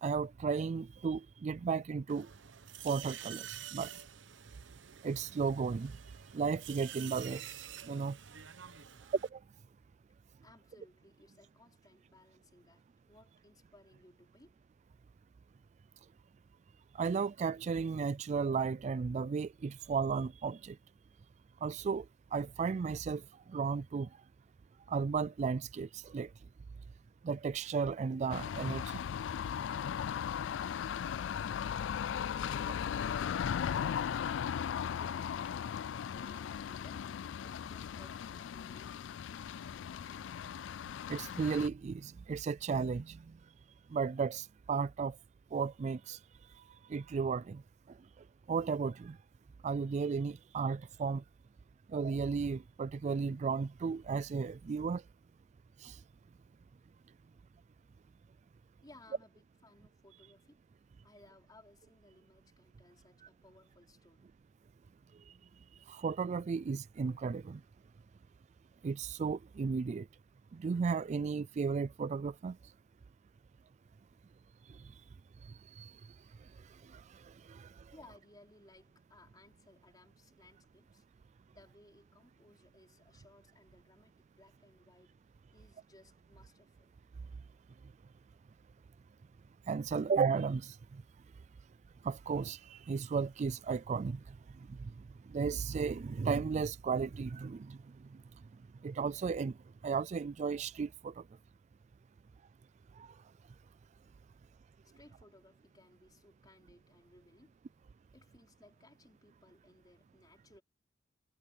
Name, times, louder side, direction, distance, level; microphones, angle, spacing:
voice 1, 0.0-2.3 2.8-3.9 5.0-5.9 6.3-7.4 7.9-8.2 9.3-9.4 16.9-20.8 21.6-22.1 22.3-23.2 23.5-24.1 24.9-26.3 27.2-29.0 41.1-43.2 43.9-45.2 45.5-46.2 46.9-47.6 48.5-49.2 49.6-51.2 51.9-55.0 55.8-56.0 65.9-67.6 68.8-70.1 70.5-72.6 75.8-75.9 76.9-77.7 89.7-90.8 92.0-94.2 94.7-94.9 95.3-97.8 98.8-99.5 99.8-101.2 103.0-103.1, right 5 dB, 40° right, 0.3 m, -34 dB
Electric butcher bone saw, 2.1-9.3, right 10 dB, 80° right, 0.9 m, -49 dB
voice 2, 10.4-14.6 32.4-39.1 58.8-60.6 61.0-64.3 77.9-81.0 81.5-85.2 85.5-86.9 90.0-90.1 104.8-107.6 108.1-110.6, left 2 dB, 20° left, 4.3 m, -62 dB
sound 1, 28.3-41.7, left 8 dB, 75° left, 0.3 m, -37 dB
head